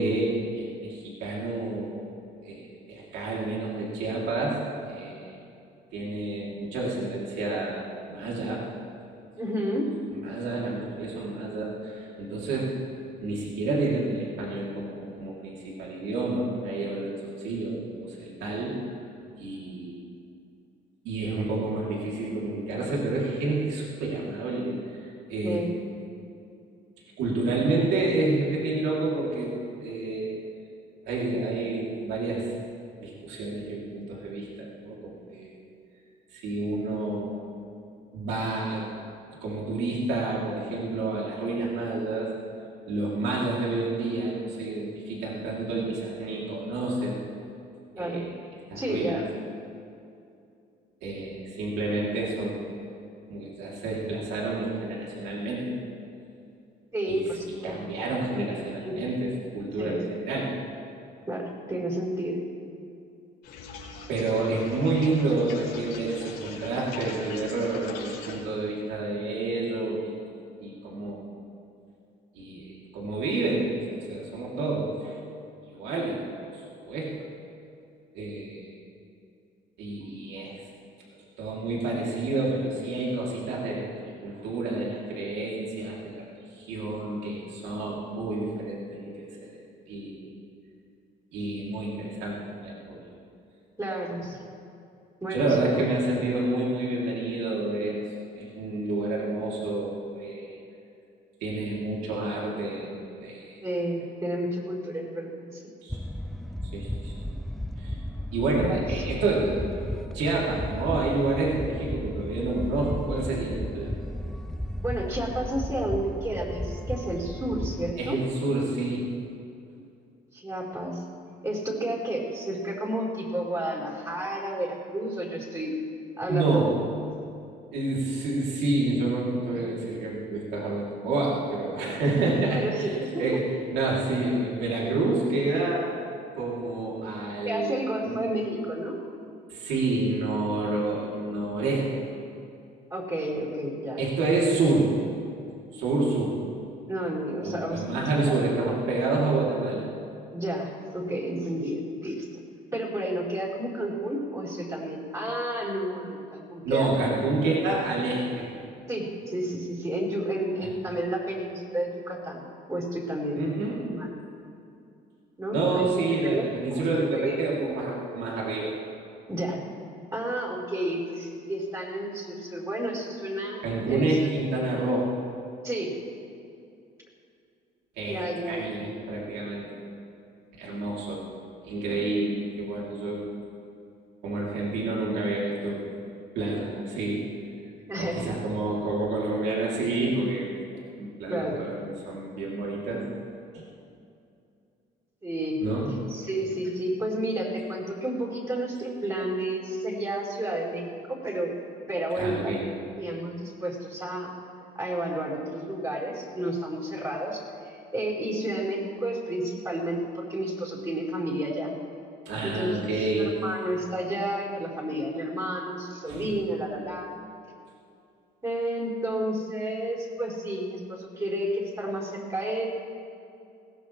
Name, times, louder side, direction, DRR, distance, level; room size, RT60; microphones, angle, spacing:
voice 1, 0.0-2.0 2.4-4.6 4.9-5.3 5.9-8.6 9.5-9.6 10.1-12.7 13.2-18.7 19.4-20.0 21.0-25.9 27.2-30.3 31.0-32.5 33.0-35.5 36.3-37.3 38.1-38.8 39.4-42.3 42.9-47.2 48.0-48.3 48.7-49.2 51.0-52.6 53.3-55.7 57.1-57.2 57.6-60.0 60.3-60.5 64.1-70.1 70.6-71.2 72.3-75.2 75.7-77.1 78.1-78.7 79.8-80.6 81.4-86.2 86.5-89.5 89.9-90.3 91.3-93.0 95.3-98.0 98.3-100.5 101.4-103.6 105.8-106.0 106.7-107.1 107.8-108.0 108.3-113.9 118.0-119.0 126.3-126.7 127.7-133.4 133.7-135.9 136.4-137.7 138.0-138.2 139.5-142.0 144.0-144.9 145.7-146.4 147.4-149.8 156.6-158.5 160.6-160.7 163.4-163.8 165.5-168.7 173.6-175.1 178.0-178.2 178.5-179.7 180.6-181.2 181.6-183.2 184.2-185.8 186.3-187.2 188.0-193.0 193.5-193.6 195.6-195.9 202.1-202.6 212.2-213.3 216.1-216.3, right 2 dB, 85° right, -4 dB, 3.1 m, -29 dB
voice 2, 9.4-9.9 25.4-25.8 47.9-48.2 48.8-49.2 56.9-57.8 58.4-58.5 58.8-59.0 59.8-60.1 61.3-62.4 93.8-94.4 95.2-95.8 103.6-105.7 108.4-108.9 114.8-118.2 120.3-121.0 121.4-125.7 126.2-126.7 129.6-129.7 132.5-133.4 137.4-139.0 142.9-144.0 146.9-147.8 148.1-148.4 150.3-152.4 152.7-157.4 158.9-163.4 163.9-164.1 165.4-167.4 169.3-169.7 170.1-174.1 175.6-176.0 178.1-178.9 187.9-188.3 190.2-190.3 191.3-191.6 195.2-195.7 196.1-201.5 201.9-202.6 203.0-204.4 204.8-211.7 212.4-212.9 213.2-217.1 218.4-222.7, right 1 dB, 15° right, -3 dB, 4.6 m, -31 dB
sound 1, 63.4-68.4, left 2 dB, 75° left, 4.7 m, -41 dB
sound 2, 105.9-117.9, equal, ahead, 0.5 m, -34 dB
21.5 x 17.5 x 3.3 m, 2.5 s
cardioid pair, 110°, 17 cm